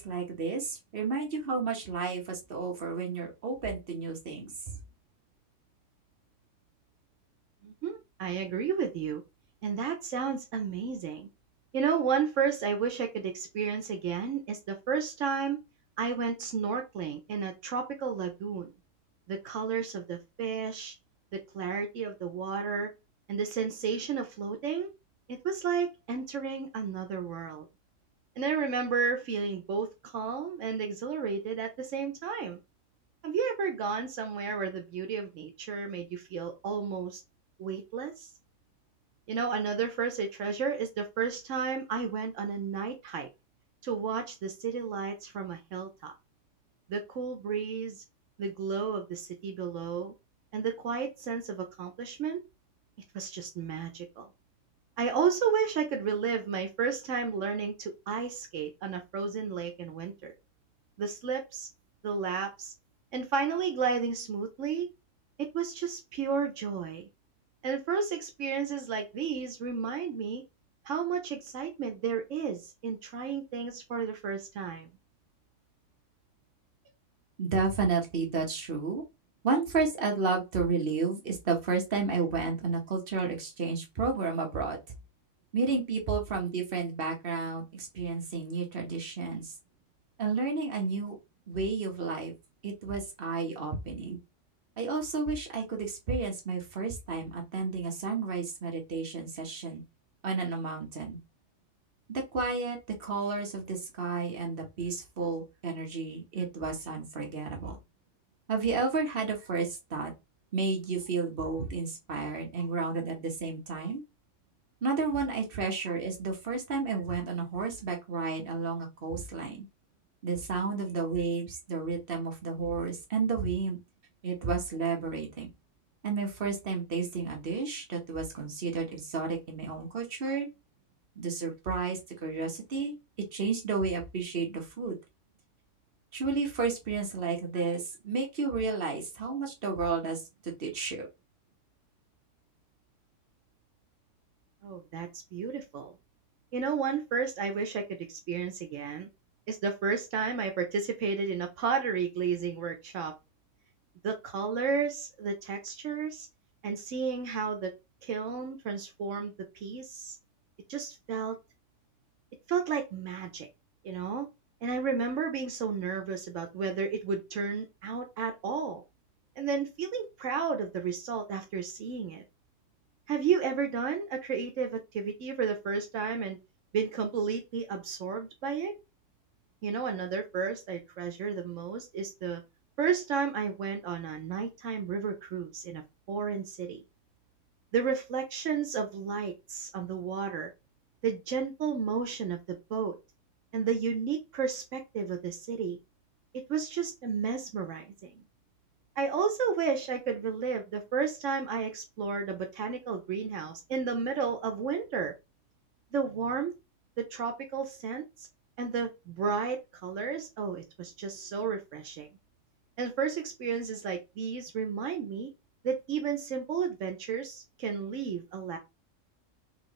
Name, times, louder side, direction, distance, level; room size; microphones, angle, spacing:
voice 1, 0.0-4.5 77.4-79.0 79.4-84.8 85.5-89.5 90.2-91.2 91.5-92.3 92.6-94.2 94.8-99.8 100.2-101.2 102.1-107.8 108.5-110.1 110.5-114.0 114.8-119.7 120.2-123.8 124.2-125.5 126.0-130.5 131.2-135.0 136.1-141.1, right 4 dB, 50° right, 1.3 m, -32 dB
voice 2, 7.6-9.2 9.6-11.3 11.7-15.6 16.0-18.7 19.3-20.9 21.3-22.9 23.3-24.9 25.3-27.7 28.4-32.6 33.2-37.2 37.6-38.3 39.3-43.3 43.8-46.1 46.9-48.0 48.4-50.1 50.5-52.4 53.1-54.3 55.0-60.3 61.0-61.7 62.0-62.7 63.1-64.9 65.4-67.1 67.6-70.4 70.9-74.9 144.6-145.9 146.5-149.1 149.5-153.1 154.0-156.3 156.6-157.7 158.0-159.3 159.6-160.2 160.7-161.4 162.5-163.5 163.8-164.3 164.6-168.8 169.4-172.2 173.1-176.4 176.7-178.7 179.6-182.4 182.8-185.8 186.1-186.8 187.7-190.5 191.0-193.0 193.5-195.8 196.3-198.2 199.0-205.1 205.9-206.5 207.0-208.3 208.6-212.1 212.8-215.3 215.6-218.6, right 6 dB, 80° right, 1.1 m, -32 dB
4.3 x 3.1 x 3.1 m
omnidirectional pair, 1.3 m